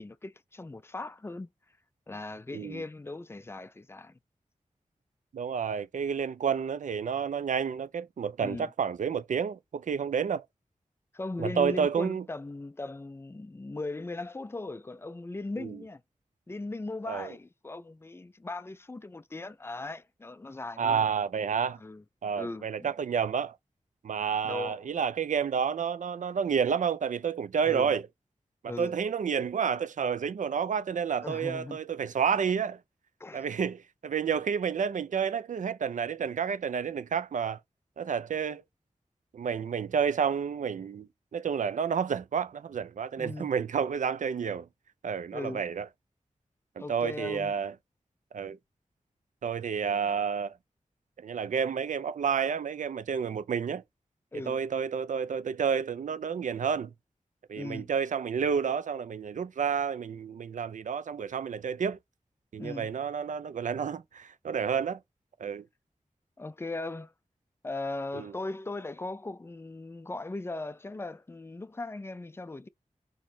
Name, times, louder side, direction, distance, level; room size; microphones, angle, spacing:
voice 1, 0.0-1.5 2.1-4.2 8.4-8.7 11.1-16.0 16.5-21.1 21.8-22.0 22.3-22.9 24.4-24.8 27.6-27.9 28.6-28.9 31.2-31.8 33.2-33.5 43.2-43.5 45.3-45.6 46.8-47.5 54.3-54.6 57.6-57.9 62.6-62.9 66.4-67.1 67.6-72.7, left 2 dB, 20° left, 0.4 m, -38 dB
voice 2, 2.5-2.8 5.3-10.4 11.4-12.2 15.6-15.8 17.1-17.3 20.8-21.8 22.2-23.6 24.0-28.1 28.6-32.8 33.3-37.6 38.0-38.6 39.3-44.7 45.0-45.8 46.8-47.7 48.3-48.6 49.4-50.5 51.2-53.8 54.5-56.9 57.5-62.0 62.5-65.0 65.4-65.7 68.1-68.3, right 7 dB, 80° right, 0.4 m, -30 dB
4.4 x 3.1 x 3.7 m
wide cardioid pair, 75°, 13 cm